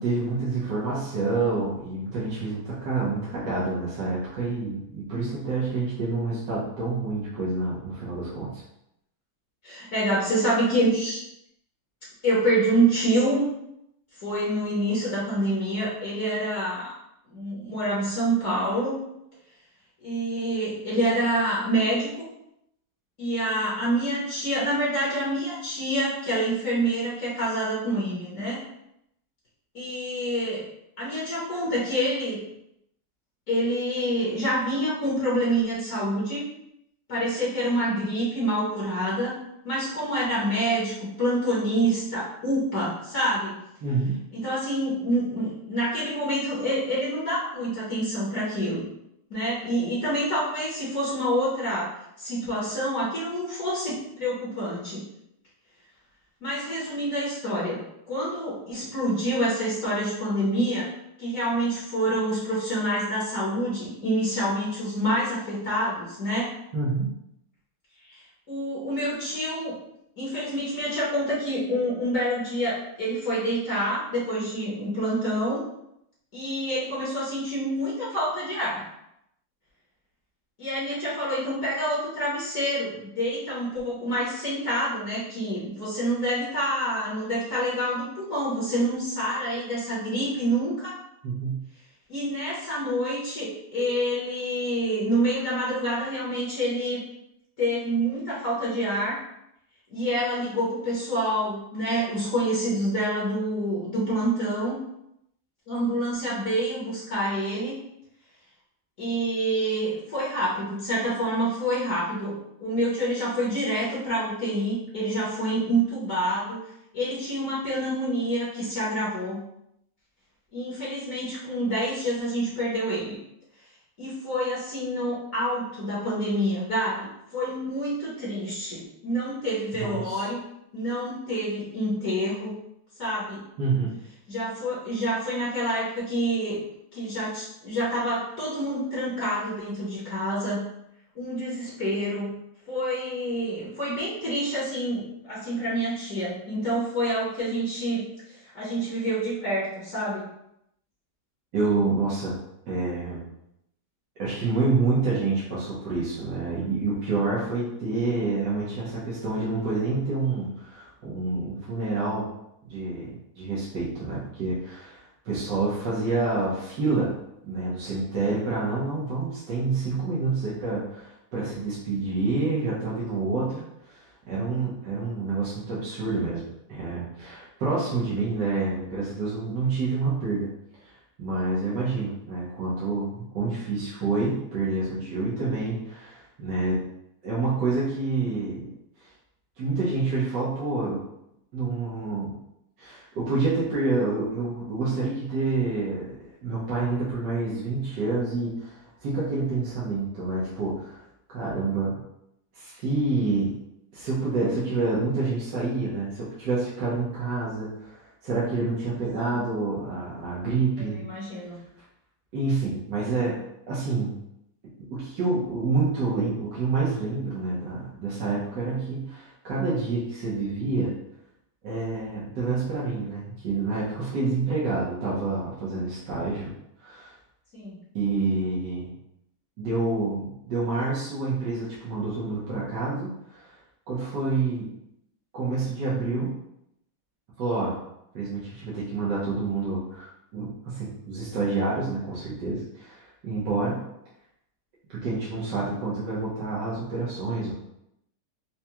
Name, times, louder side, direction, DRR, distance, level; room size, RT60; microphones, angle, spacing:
voice 1, 0.0-8.6 43.8-44.2 66.7-67.1 91.2-91.6 129.8-130.3 133.6-133.9 151.5-152.4 152.7-153.3 154.2-162.3 162.6-167.2 167.4-176.4 176.7-180.5 180.8-186.8 187.2-188.7 189.0-189.1 189.6-191.0 191.5-192.3 192.8-196.2 196.4-201.0 201.3-202.0 202.5-203.5 203.9-211.0 212.3-213.4 213.7-214.2 214.9-220.9 221.6-226.5 226.8-227.1 227.9-228.9 229.6-233.5 233.9-234.7 235.3-236.3 237.4-237.7 238.1-243.8 244.9-247.5, right 3 dB, 85° right, -8 dB, 1.6 m, -28 dB
voice 2, 9.6-11.2 12.2-13.5 14.2-16.9 17.3-19.0 20.0-22.3 23.2-28.6 29.7-30.7 31.0-32.4 33.5-36.4 37.1-39.4 39.6-43.5 44.3-48.9 49.3-51.9 52.2-55.0 56.4-57.8 58.1-60.9 61.2-66.6 68.1-69.8 70.2-75.6 76.3-78.8 80.6-90.9 92.1-97.0 97.6-99.2 99.9-104.8 105.7-107.8 109.0-112.3 112.6-116.6 116.9-119.4 120.5-123.2 124.0-130.4 130.7-132.5 133.0-133.4 134.3-136.6 136.9-140.6 141.1-142.3 142.7-148.0 148.5-150.3 210.8-211.6 227.5-227.8, right 1 dB, 55° left, -6 dB, 1.3 m, -27 dB
4.7 x 2.2 x 2.8 m, 0.80 s
omnidirectional pair, 1.8 m